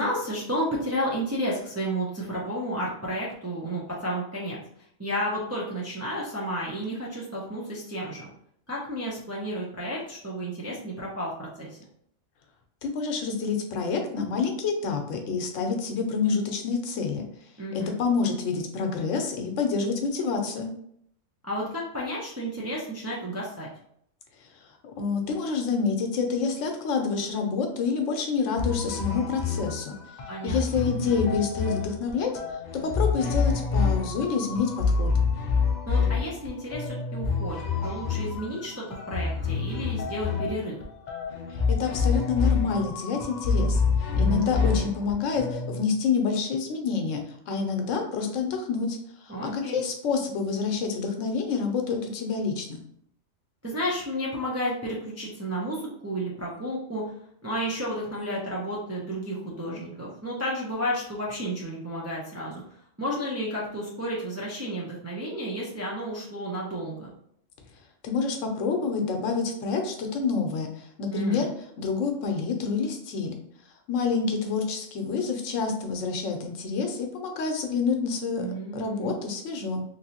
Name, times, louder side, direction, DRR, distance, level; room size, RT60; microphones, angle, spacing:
voice 1, 0.0-4.6 5.0-8.3 8.7-11.8 17.6-17.9 21.5-23.7 30.3-30.9 35.9-40.8 44.1-44.9 49.3-49.8 53.6-57.0 57.4-62.6 63.0-67.1 71.1-71.4 78.4-79.1, equal, 20° right, -5 dB, 0.4 m, -32 dB
voice 2, 12.8-17.3 17.7-20.7 25.0-29.9 30.4-32.3 32.8-35.1 41.5-43.8 44.2-49.0 49.2-52.8 68.0-71.5 71.8-73.4 73.9-78.5 78.7-79.8, left 5 dB, 85° left, 4 dB, 1.0 m, -28 dB
sound 1, 28.6-45.8, left 5 dB, 50° left, 0.5 m, -27 dB
3.3 x 2.6 x 2.8 m, 0.71 s
omnidirectional pair, 1.3 m